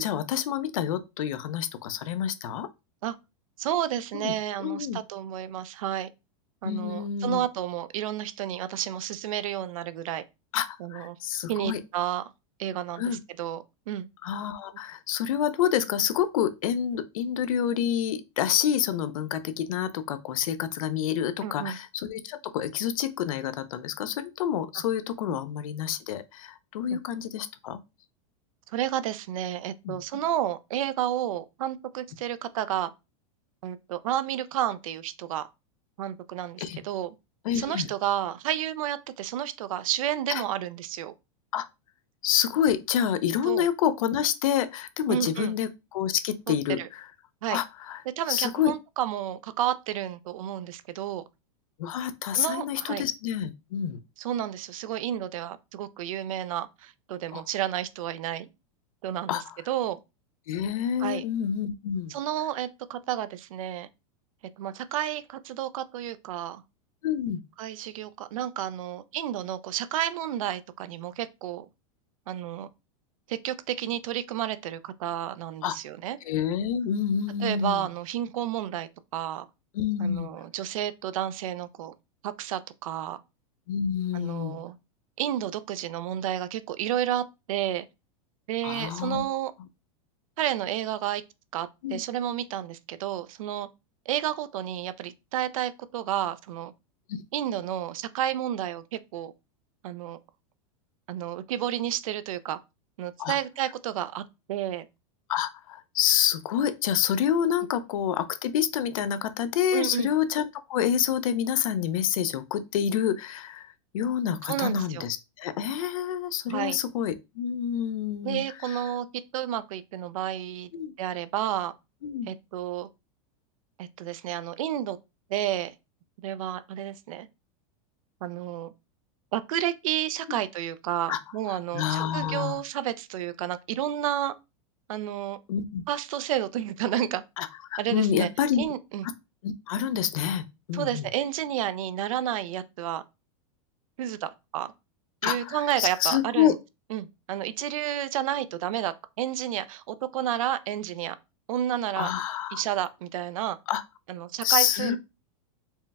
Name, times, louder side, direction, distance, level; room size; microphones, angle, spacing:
voice 1, 0.0-2.7 4.1-4.3 4.6-5.0 6.6-7.4 10.5-11.8 13.0-13.2 14.2-27.8 29.8-30.0 36.6-36.8 37.4-37.9 40.3-40.4 41.5-41.7 42.2-46.8 47.5-48.0 48.3-48.7 51.8-54.0 57.3-57.4 59.3-59.4 60.5-62.1 67.0-67.4 75.6-75.8 76.3-77.8 79.7-80.3 83.7-84.6 88.6-89.2 91.8-92.0 97.1-97.2 103.2-103.4 105.3-118.8 120.7-120.9 122.0-122.3 130.3-130.4 131.1-131.2 131.5-132.6 135.5-135.8 137.4-138.6 139.0-139.1 139.4-141.1 145.2-146.5 152.0-152.6 153.7-153.8 154.4-155.0, left 9 dB, 80° left, 0.5 m, -28 dB
voice 2, 3.6-6.1 6.6-10.2 10.8-11.2 11.5-12.2 12.6-14.1 21.4-21.8 24.8-24.9 25.3-25.4 26.9-27.0 28.7-32.9 33.6-35.5 36.0-37.2 37.5-41.1 43.4-43.7 45.1-45.5 46.8-46.9 47.4-47.6 48.2-51.2 52.3-53.0 54.2-58.5 59.0-60.0 61.0-61.2 62.1-63.9 64.6-66.6 67.6-71.7 72.3-72.7 73.3-76.2 77.4-79.5 80.0-81.9 82.2-83.2 84.1-84.7 85.2-87.9 88.5-89.5 90.4-91.2 91.5-93.7 94.1-96.7 97.3-99.3 99.8-100.2 101.1-102.6 103.0-104.2 104.5-104.9 109.7-110.1 114.4-115.1 116.5-116.8 118.2-119.1 119.3-120.7 121.0-121.7 122.3-122.9 123.8-125.0 125.3-125.7 126.2-127.3 128.2-128.7 129.3-134.3 134.9-135.4 135.9-137.2 137.8-138.3 138.6-139.1 140.7-143.0 144.0-144.7 145.2-146.5 146.9-151.2 151.5-152.1 152.5-153.6 154.1-155.0, right 11 dB, 75° right, 0.4 m, -31 dB
4.3 x 2.1 x 3.4 m
supercardioid pair, 175°, 17 cm